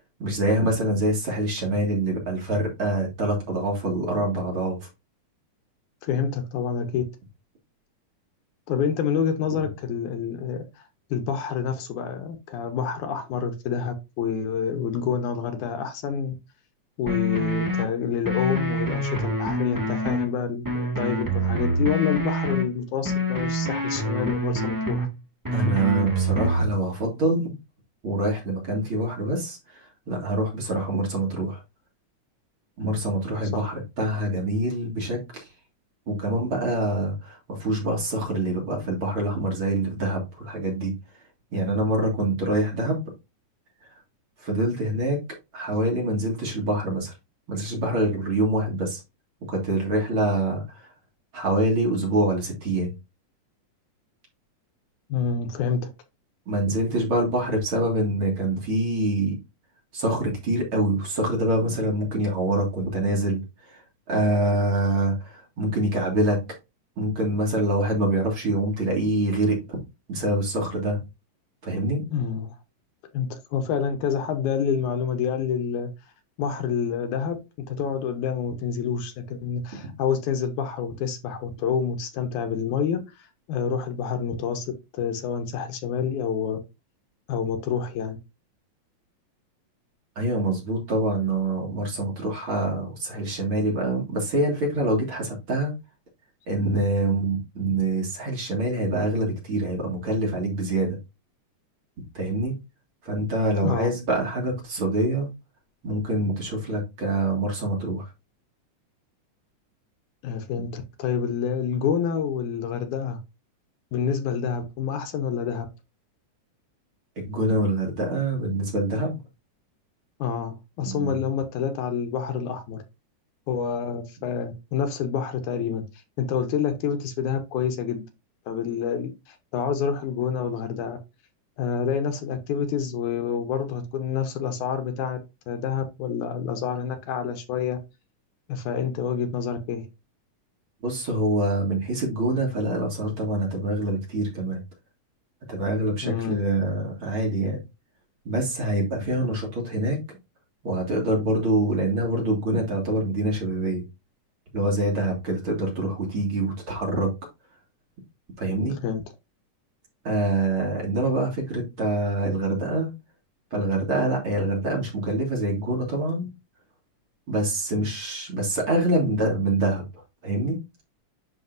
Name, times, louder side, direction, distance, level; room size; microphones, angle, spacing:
voice 1, 0.2-4.9 9.5-9.6 25.5-27.5 28.0-31.6 32.8-35.5 36.1-40.9 41.5-43.0 44.4-45.2 45.5-47.1 47.5-49.0 49.5-50.9 51.3-52.9 56.5-59.4 59.9-66.4 67.0-69.8 70.1-71.0 71.6-72.1 79.8-79.9 90.2-95.7 96.5-101.0 102.1-102.6 103.0-105.3 105.8-108.1 117.2-119.2 120.8-121.2 140.8-144.6 145.5-147.6 148.3-150.0 150.6-153.8 154.5-157.1 158.4-158.8 160.0-162.9 163.5-166.3 167.3-169.8 170.2-170.6, right 1 dB, 45° right, 2.3 m, -25 dB
voice 2, 6.0-7.0 8.7-10.8 11.1-16.3 17.0-25.1 33.5-33.6 55.1-55.9 72.1-72.6 73.1-75.9 76.4-86.6 87.3-88.2 103.5-103.9 110.2-113.2 113.9-115.7 120.2-122.8 123.5-125.8 126.2-128.1 128.5-131.0 131.6-135.2 135.5-137.8 138.5-139.9 146.0-146.4 158.8-159.0, left 7 dB, 75° left, 2.2 m, -28 dB
sound 1, 17.1-17.8 18.2-20.3 20.6-22.6 23.0-25.1 25.4-26.7, equal, 15° right, 0.7 m, -26 dB
11.0 x 3.7 x 2.5 m
omnidirectional pair, 3.6 m